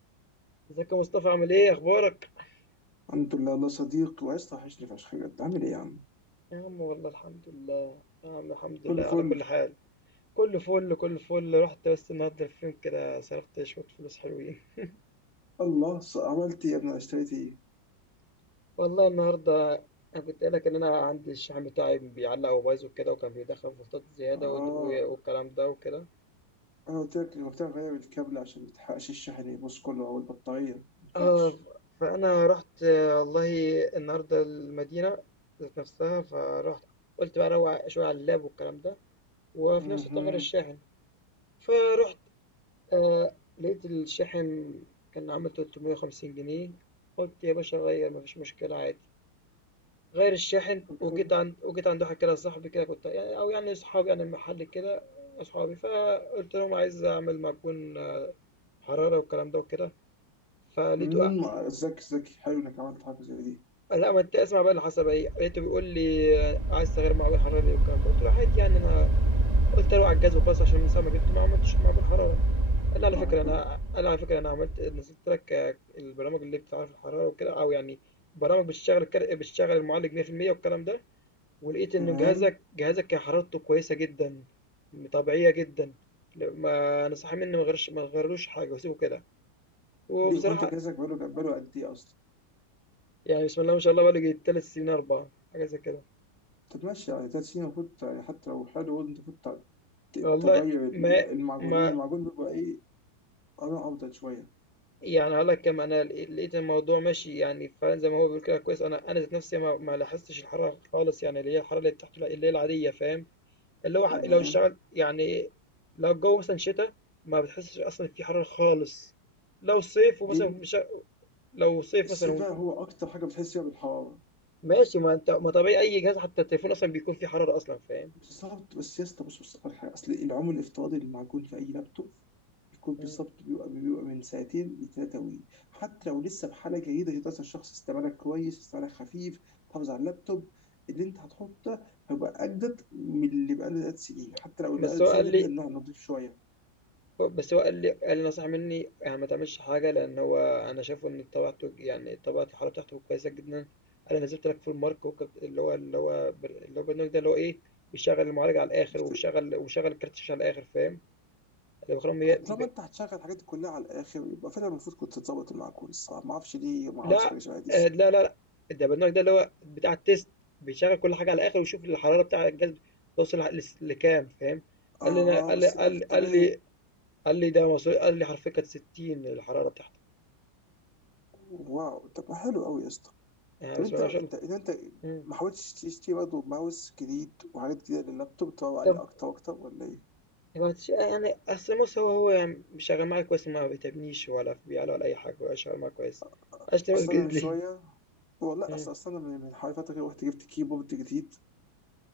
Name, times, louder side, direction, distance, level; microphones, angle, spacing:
voice 1, 0.7-2.4 6.5-9.7 10.4-15.0 18.8-19.8 20.1-26.1 31.1-31.5 32.0-35.2 35.6-36.8 37.2-39.0 39.5-40.8 41.7-42.1 42.9-44.9 45.1-46.8 47.2-49.0 50.1-58.3 58.9-59.9 60.8-61.3 63.9-69.1 69.7-72.4 72.9-78.0 78.3-81.0 81.6-84.4 84.9-85.9 86.3-89.2 90.1-90.7 93.3-95.3 95.5-96.0 100.2-100.6 100.9-101.3 101.6-101.9 105.0-113.2 113.8-115.5 116.0-116.9 117.2-119.1 119.6-121.0 121.5-122.4 124.6-128.1 133.0-133.2 144.7-145.5 147.2-153.7 154.1-157.6 157.9-161.0 161.9-162.4 167.0-167.3 167.7-168.3 168.7-170.2 170.6-172.8 173.2-174.6 175.0-176.6 177.2-179.9 183.6-184.3 185.0-185.2 188.8-189.0 190.5-196.2 196.7-197.5 198.7-198.8, left 1 dB, 5° left, 4.6 m, -27 dB
voice 2, 3.1-6.1 8.9-9.4 15.6-17.6 24.3-25.2 26.9-31.5 39.8-40.5 51.1-51.3 61.0-63.6 73.1-73.6 82.0-82.5 90.2-92.0 96.7-99.6 100.1-102.8 103.6-104.5 114.1-114.6 120.3-120.5 122.0-124.2 128.2-132.1 132.8-139.4 139.7-140.5 140.9-146.4 159.1-159.2 162.3-167.8 175.0-175.8 176.1-176.5 181.3-183.1 183.7-190.0 196.2-196.3 196.6-196.7 196.9-197.9 198.4-201.4, left 4 dB, 40° left, 3.0 m, -34 dB
sound 1, 65.0-75.0, right 1 dB, 20° right, 2.2 m, -24 dB
omnidirectional pair, 2.1 m